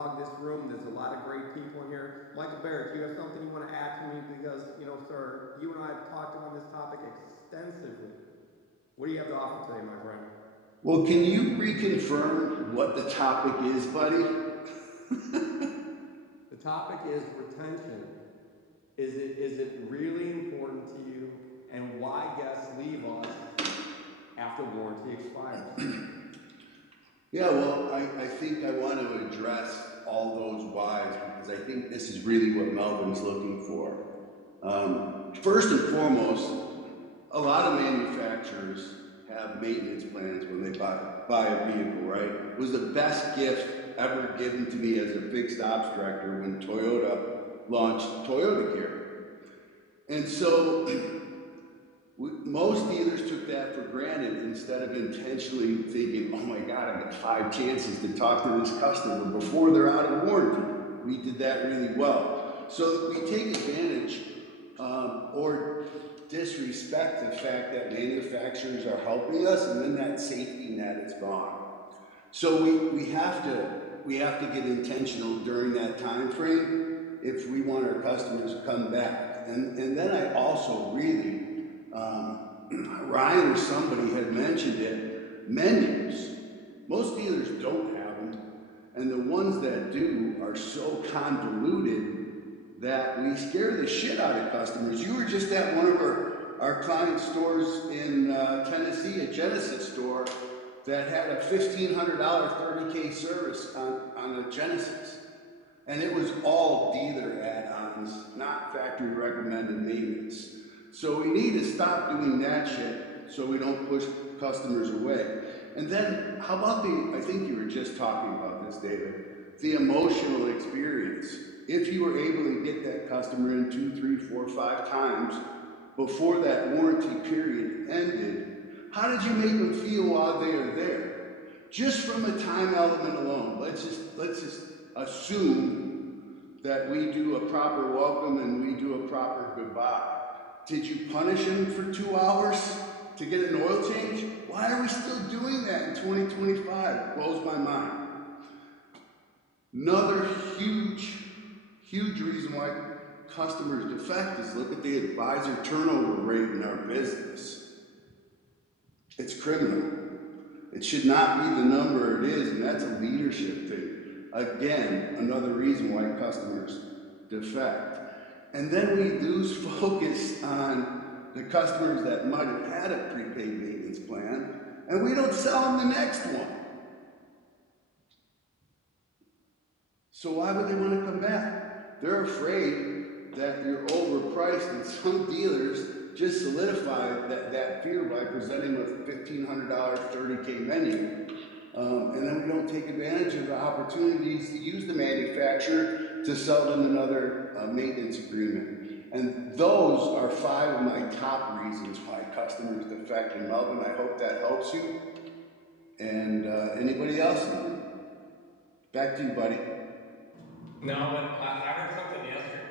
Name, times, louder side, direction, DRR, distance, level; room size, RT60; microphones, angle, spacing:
voice 1, 0.0-7.1 7.5-8.1 9.0-10.3 16.5-18.2 19.0-21.4 21.7-23.3 24.4-25.8, left 2 dB, 55° left, 1 dB, 0.4 m, -37 dB
voice 2, 10.8-14.3 14.6-15.8 23.2-23.8 25.8-26.0 27.3-34.0 34.6-35.0 35.4-36.9 37.3-38.9 39.3-43.7 44.0-47.2 47.7-49.0 50.1-51.2 52.2-60.7 61.0-64.2 64.8-71.6 72.3-73.7 74.0-76.7 77.2-81.4 81.9-82.4 82.7-86.3 86.9-88.4 88.9-92.1 92.8-96.2 96.6-100.4 100.9-105.2 105.9-113.0 113.3-114.1 114.4-119.1 119.6-121.4 121.7-125.4 126.0-128.5 128.7-131.1 131.7-134.6 134.9-135.8 136.6-140.1 140.7-142.8 143.2-147.9 148.4-148.5 149.7-151.3 151.9-152.7 153.3-157.6 159.2-159.9 160.7-166.8 167.3-167.8 168.1-174.4 174.9-176.6 180.1-181.5 182.0-182.8 183.3-185.8 186.2-204.9 206.0-207.8 208.9-209.6, right 2 dB, 25° right, 2 dB, 0.4 m, -28 dB
voice 3, 210.3-212.6, equal, 35° left, -5 dB, 1.4 m, -33 dB
8.2 x 3.5 x 4.5 m, 2.2 s
head